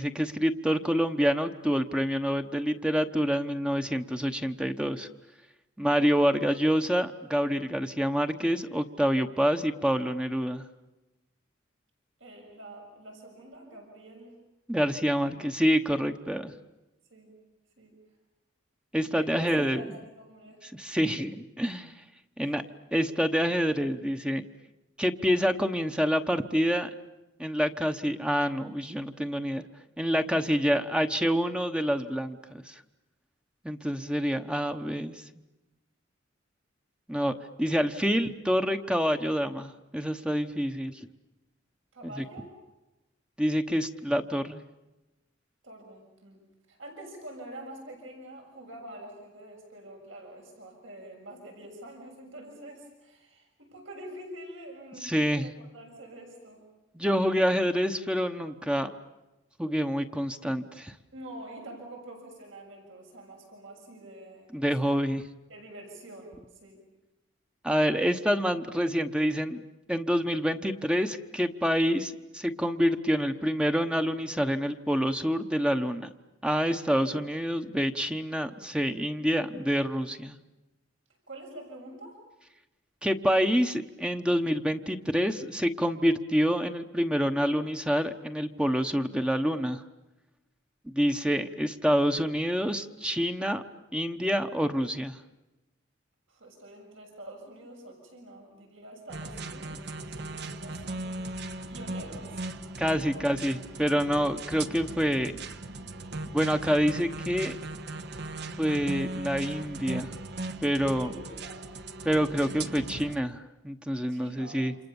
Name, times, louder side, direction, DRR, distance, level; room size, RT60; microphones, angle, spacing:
voice 1, 0.0-5.1 5.8-10.6 14.7-16.6 18.9-19.8 20.6-21.9 22.4-22.6 22.9-24.4 25.0-26.9 27.4-29.6 30.0-32.8 33.6-35.2 37.1-37.3 37.6-41.1 42.0-42.2 43.4-44.6 55.0-55.5 56.9-58.9 59.6-60.9 64.5-65.2 67.6-69.6 69.9-76.1 76.4-80.4 83.0-89.8 90.8-93.6 93.9-95.2 102.8-105.3 106.3-107.6 108.6-110.2 110.6-111.1 112.0-114.8, equal, 5° right, 7 dB, 1.0 m, -27 dB
voice 2, 12.2-14.3 17.1-17.3 17.8-17.9 19.1-20.6 22.4-22.6 41.9-42.5 45.6-46.4 46.7-56.6 61.1-64.9 65.5-66.8 81.3-82.2 96.3-101.2 101.7-102.5 102.9-103.3 103.5-103.6 110.9-111.6 114.1-114.7, right 1 dB, 80° right, 1 dB, 6.7 m, -46 dB
sound 1, 99.1-113.2, right 2 dB, 60° right, 1.3 m, -38 dB
29.5 x 27.5 x 7.1 m, 1.0 s
head